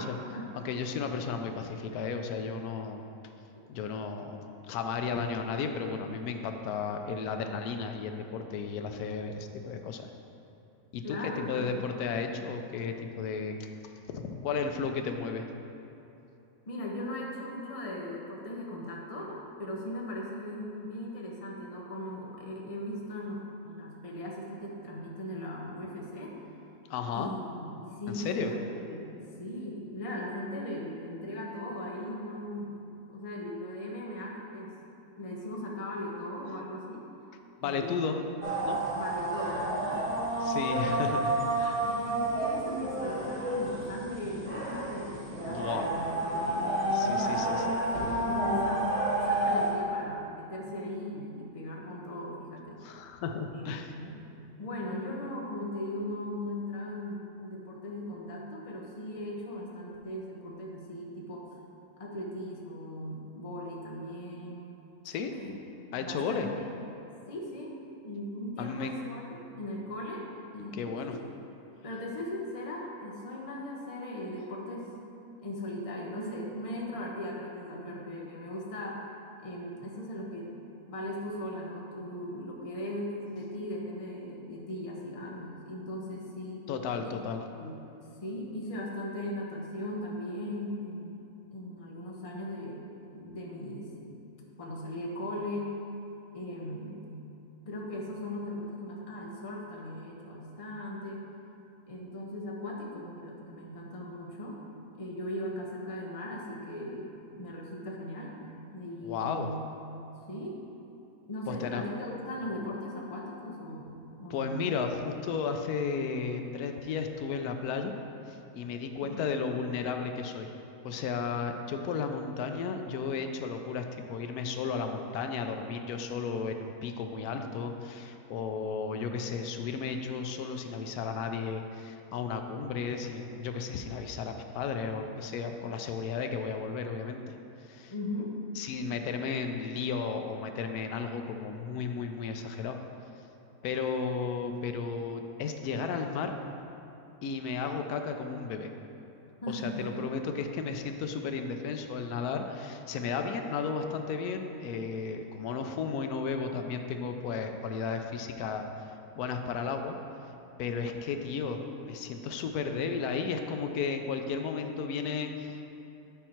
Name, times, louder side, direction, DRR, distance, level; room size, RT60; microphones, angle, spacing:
voice 1, 0.5-3.0 3.7-10.1 10.9-13.7 14.1-15.5 26.9-27.3 28.1-28.5 37.6-38.2 38.6-38.8 40.4-41.8 45.5-45.9 46.9-47.7 52.8-53.9 65.0-65.3 65.9-66.5 68.6-69.0 70.7-71.2 86.7-87.4 109.0-109.5 111.5-111.8 114.3-117.9 118.3-120.5 120.8-137.4 137.7-137.9 138.6-142.8 143.6-146.3 147.2-148.7 149.5-158.6 159.2-160.0 160.6-165.8, left 5 dB, 75° left, 5 dB, 1.0 m, -34 dB
voice 2, 11.0-11.9 16.7-26.3 27.1-34.7 35.2-37.0 37.6-38.1 38.9-40.2 41.8-46.7 47.0-52.8 53.5-61.5 62.0-64.7 65.3-65.6 66.0-66.7 67.3-71.2 71.8-74.9 75.4-79.0 79.4-80.5 80.9-86.6 87.0-87.1 87.6-87.9 88.2-91.2 91.5-92.9 93.1-94.1 94.6-95.7 96.3-97.1 97.7-101.2 101.9-104.6 105.0-109.6 110.3-110.6 111.2-114.7 119.0-119.3 137.9-138.3 149.4-150.0, left 1 dB, 30° left, -2 dB, 0.8 m, -38 dB
sound 1, 38.4-49.7, right 1 dB, 25° right, 0.8 m, -30 dB
9.0 x 4.5 x 4.4 m, 2.9 s
omnidirectional pair, 1.6 m